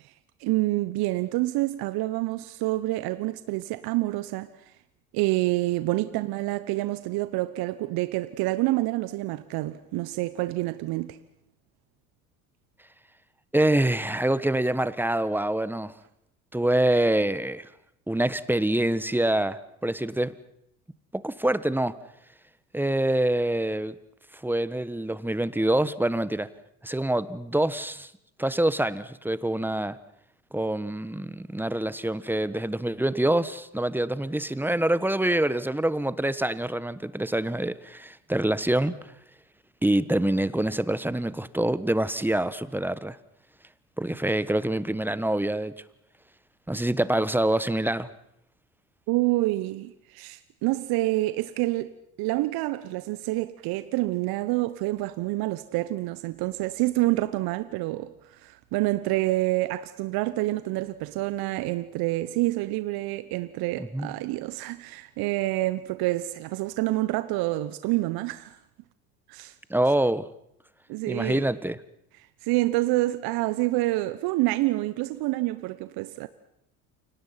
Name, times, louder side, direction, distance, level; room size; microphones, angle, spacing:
voice 1, 0.4-4.5 5.1-11.2 49.1-51.9 52.2-68.5 69.3-69.5 70.9-71.4 72.2-76.3, right 18 dB, 60° right, 1.2 m, -27 dB
voice 2, 13.5-15.9 16.5-17.7 18.1-20.3 21.1-21.9 22.7-23.9 24.4-26.5 26.8-28.1 28.4-30.0 30.5-39.0 39.8-43.2 44.0-45.7 46.7-48.1 63.8-64.1 69.7-70.2 71.1-71.8, right 1 dB, 5° right, 1.4 m, -25 dB
29.0 x 25.5 x 5.9 m
hypercardioid pair, 65°, 42 cm